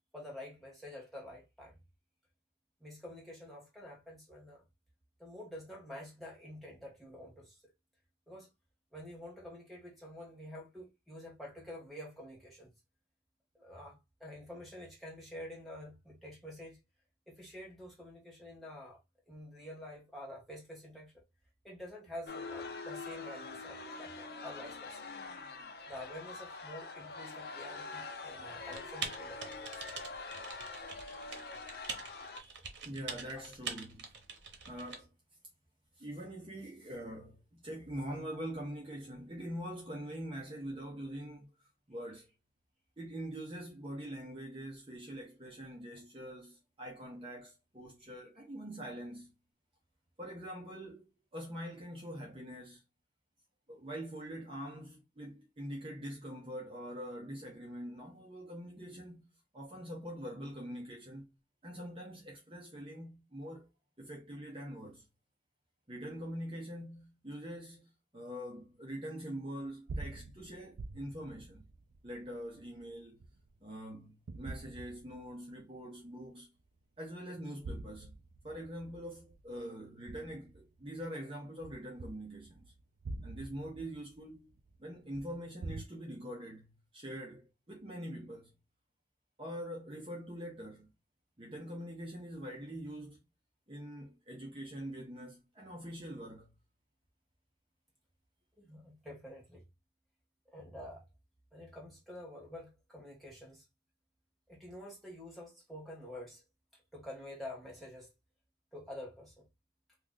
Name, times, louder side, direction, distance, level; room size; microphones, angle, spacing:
voice 1, 0.1-1.7 2.8-4.6 5.2-7.6 8.3-8.5 8.9-12.7 13.5-16.8 17.3-19.0 19.3-21.1 21.6-25.0 25.9-29.7 32.3-32.7 33.3-33.4 48.0-48.1 98.6-99.6 100.5-101.0 101.5-103.6 104.5-106.4 106.9-108.1 108.7-109.5, left 1 dB, ahead, 1.2 m, -48 dB
sound 1, 22.3-32.4, left 4 dB, 60° left, 0.5 m, -45 dB
Typing, 28.7-35.0, right 5 dB, 90° right, 0.8 m, -44 dB
voice 2, 32.8-34.1 34.7-35.1 36.0-41.5 41.9-42.3 43.0-49.3 50.2-52.8 53.7-59.2 59.5-61.3 61.6-63.7 64.0-65.0 65.9-71.7 72.0-73.2 73.6-76.5 77.0-78.1 78.4-82.7 83.2-84.5 84.8-88.5 89.4-90.9 91.4-93.2 93.7-96.5, equal, 30° right, 0.7 m, -44 dB
sound 2, 69.9-73.7 74.3-75.6 76.1-76.2 77.4-81.0 81.6-85.8, right 2 dB, 70° right, 0.4 m, -47 dB
2.9 x 2.4 x 3.6 m
head